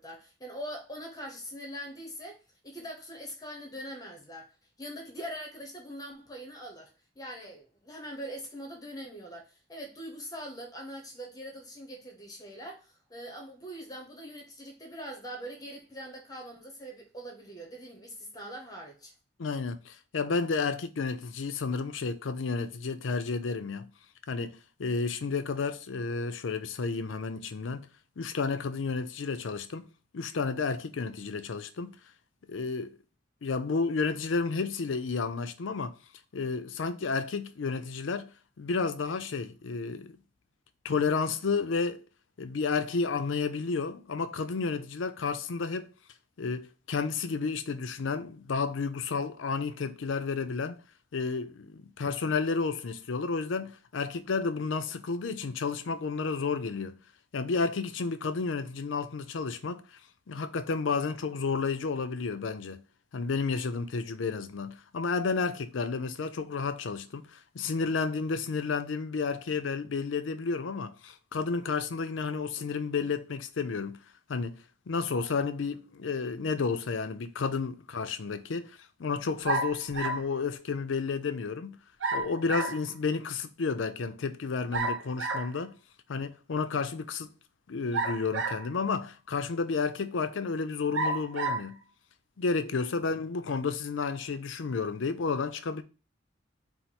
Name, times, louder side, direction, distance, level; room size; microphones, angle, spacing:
voice 1, 0.0-4.5 4.8-6.9 7.2-19.1, equal, 20° left, 0.8 m, -42 dB
voice 2, 19.4-23.9 24.3-27.9 28.2-29.9 30.1-31.9 32.5-33.0 33.4-36.0 36.3-38.3 38.6-40.2 40.8-42.0 42.4-45.9 46.4-50.8 51.1-57.0 57.3-59.8 60.3-62.8 63.1-74.0 74.3-74.6 74.9-81.8 82.1-85.7 86.1-87.3 87.7-91.8 92.4-95.8, left 4 dB, 85° left, 0.5 m, -31 dB
sound 1, 79.4-80.3 82.0-82.8 84.7-85.5 87.9-88.8 89.5-89.6 90.9-91.7, right 3 dB, 70° right, 0.6 m, -31 dB
4.5 x 2.1 x 4.1 m
head